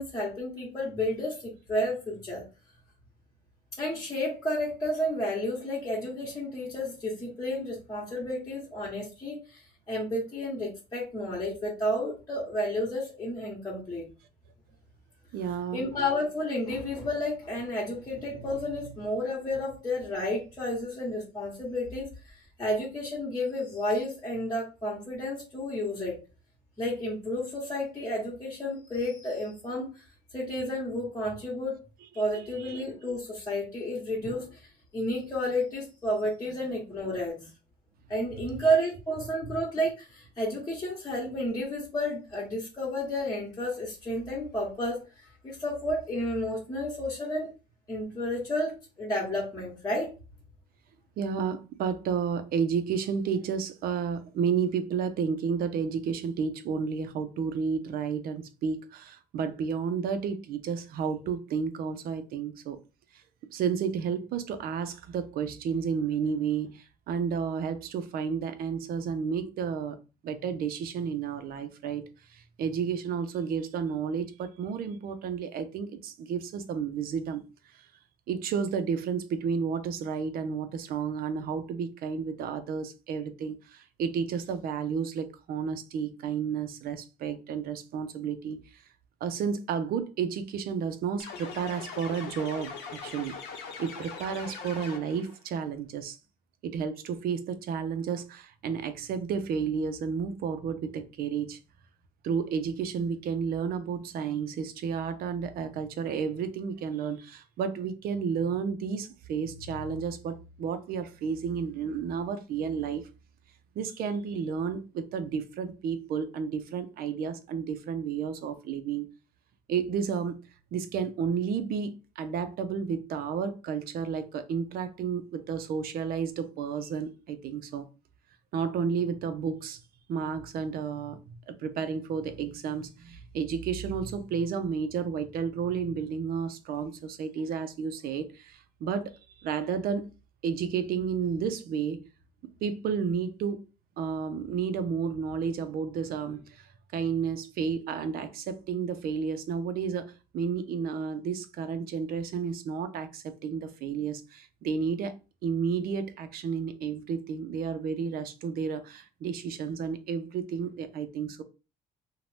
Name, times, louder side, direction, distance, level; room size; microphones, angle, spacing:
voice 1, 0.0-2.4 3.8-14.1 15.7-26.2 26.8-30.0 30.3-31.8 32.1-37.5 38.1-47.5 47.9-50.1, equal, 20° left, 1.0 m, -31 dB
voice 2, 15.3-15.8 32.6-32.8 51.2-62.8 63.5-70.0 70.2-72.0 72.3-77.4 78.3-88.6 89.2-96.2 96.6-101.6 102.2-113.0 113.8-119.1 119.7-120.4 120.7-127.9 128.5-129.8 130.1-139.1 139.4-140.1 140.4-142.0 142.6-143.6 144.0-155.1 155.4-161.4, right 6 dB, 65° right, 0.4 m, -31 dB
sound 1, 91.2-95.3, left 5 dB, 85° left, 0.7 m, -41 dB
2.6 x 2.1 x 3.2 m
cardioid pair, 110°, 17 cm